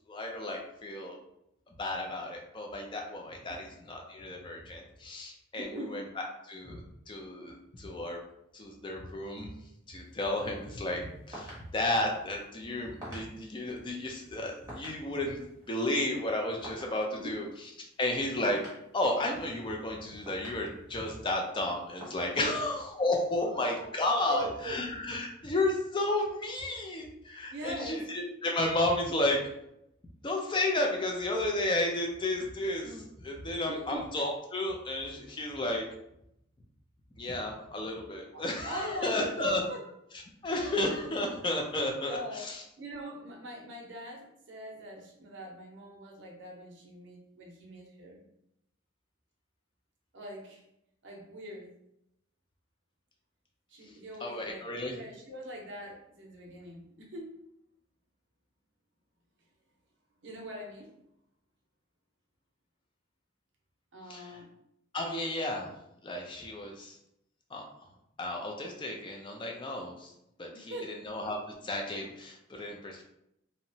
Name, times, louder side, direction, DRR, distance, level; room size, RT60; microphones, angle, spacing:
voice 1, 0.1-1.2 1.8-8.2 8.5-9.6 9.9-15.4 15.7-17.5 18.0-29.5 30.2-35.8 37.2-39.6 40.4-42.6 54.2-55.0 64.1-64.4 64.9-65.7 66.0-67.0 67.5-67.6 68.2-70.1 70.4-73.0, left 1 dB, 25° left, 1 dB, 0.4 m, -33 dB
voice 2, 5.6-6.0 17.1-17.4 22.4-22.6 23.3-24.8 27.5-28.0 33.7-34.1 38.3-39.8 42.0-42.5 42.8-48.3 50.1-50.6 51.0-51.7 53.7-57.4 60.2-60.9 63.9-64.5 70.5-71.0, equal, 60° right, -1 dB, 0.6 m, -42 dB
sound 1, 10.0-23.2, right 1 dB, 15° right, 1.0 m, -52 dB
2.8 x 2.0 x 2.6 m, 0.80 s
head